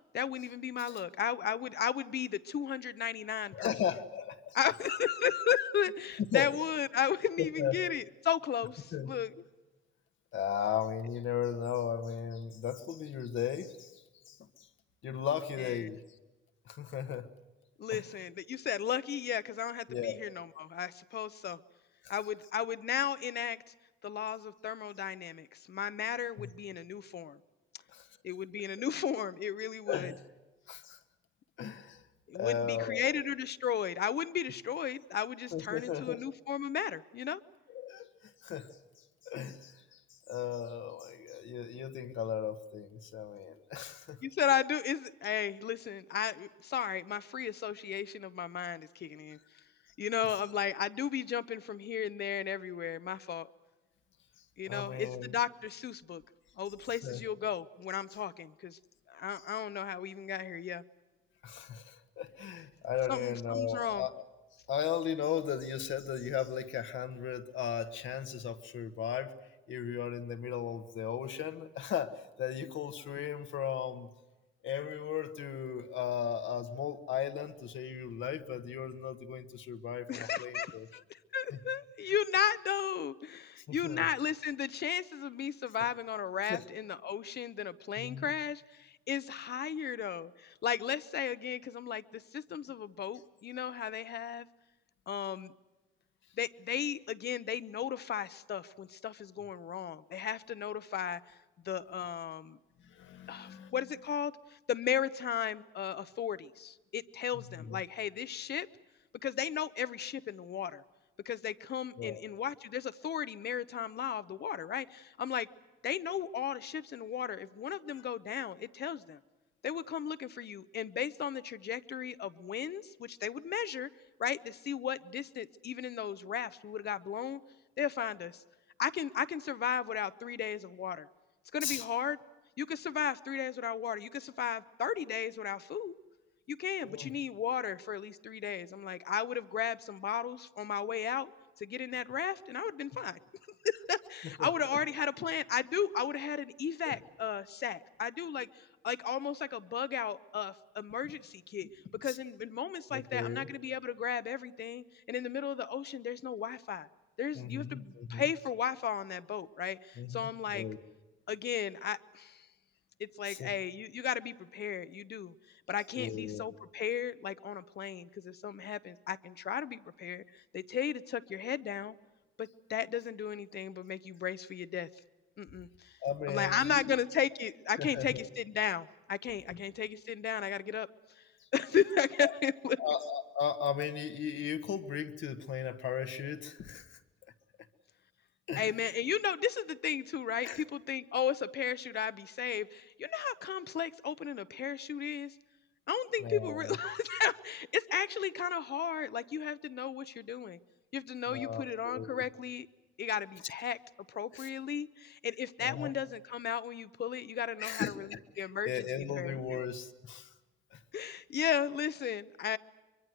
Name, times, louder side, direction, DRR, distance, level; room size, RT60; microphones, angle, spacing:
voice 1, 0.1-3.7 4.5-9.3 15.6-15.8 17.8-21.6 22.1-23.6 24.0-27.4 28.2-30.1 32.3-37.4 44.2-49.4 50.0-53.5 54.6-56.2 56.6-58.8 59.1-60.8 63.1-64.1 80.1-94.5 95.1-95.5 96.4-101.4 101.6-102.6 103.3-108.7 109.2-110.8 111.2-115.5 115.8-119.2 119.6-123.9 124.2-127.4 127.8-128.4 128.8-131.1 131.5-132.2 132.6-135.9 136.5-141.3 141.6-143.2 143.6-151.7 152.0-156.9 157.2-160.6 161.3-162.5 163.0-165.3 165.7-172.0 172.4-174.9 175.4-176.0 176.3-180.9 181.2-181.3 181.5-182.8 188.5-195.3 195.9-200.6 200.9-202.7 203.0-203.8 204.1-208.8 209.1-209.6 210.9-212.6, left 9 dB, 55° left, 16 dB, 0.9 m, -35 dB
voice 2, 3.5-4.6 6.3-6.5 7.4-7.7 8.9-9.1 10.3-14.7 15.0-16.0 16.7-17.3 17.9-18.0 19.9-20.2 22.0-22.1 26.4-26.5 27.9-28.1 29.9-30.1 30.7-31.0 31.6-32.1 32.3-33.2 35.5-36.2 37.7-38.7 39.2-44.2 54.6-55.3 57.0-57.2 61.4-64.2 64.7-69.3 69.7-74.1 74.6-80.9 81.5-81.6 83.7-84.1 86.5-86.6 88.0-88.3 102.8-103.7 107.3-107.8 112.0-112.2 131.6-131.9 136.8-137.1 144.2-144.5 146.8-147.0 152.0-152.2 152.9-153.5 157.4-158.2 160.0-160.8 163.3-163.5 166.0-166.5 176.0-176.9 177.8-178.3 182.2-182.3 182.8-187.0 188.5-188.6 190.4-190.6 196.2-196.7 201.3-202.2 204.3-204.5 205.6-205.9 207.6-210.3 210.7-210.8, left 9 dB, 75° left, 9 dB, 1.6 m, -36 dB
24.5 x 23.0 x 7.8 m, 1.1 s
cardioid pair, 90°, 20 cm